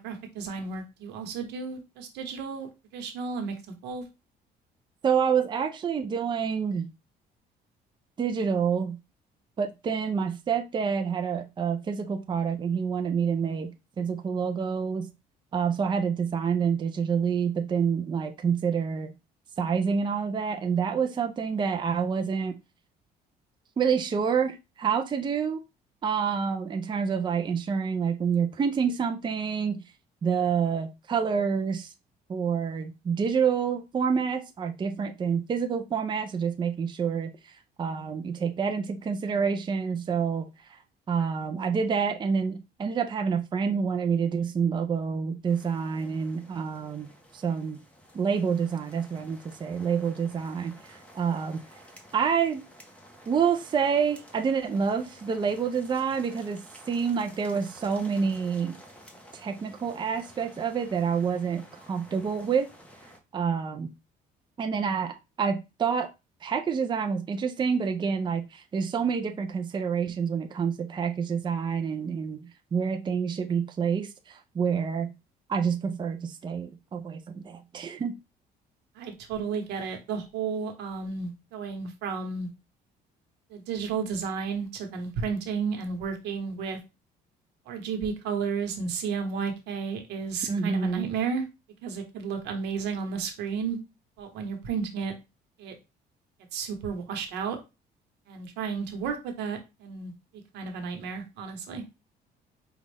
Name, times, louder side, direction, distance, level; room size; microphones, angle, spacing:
voice 1, 0.0-3.5 3.8-4.0 78.9-82.5 83.5-86.8 87.7-91.4 91.8-93.8 94.2-95.1 95.6-95.7 96.5-97.6 98.3-100.1 100.5-101.8, right 5 dB, 85° right, 1.1 m, -32 dB
voice 2, 5.0-6.9 8.2-9.0 9.6-15.1 15.5-19.1 19.6-22.6 23.8-25.6 26.0-29.8 30.2-31.9 32.3-40.5 41.1-47.1 47.3-47.8 48.1-51.6 52.1-52.6 53.3-58.8 59.3-62.7 63.3-63.9 64.6-66.1 66.4-75.2 75.5-78.1 90.5-91.1, right 6 dB, 25° right, 0.5 m, -28 dB
sound 1, 45.4-63.2, equal, 5° left, 1.1 m, -52 dB
5.3 x 2.4 x 3.3 m
cardioid pair, 110°, 17 cm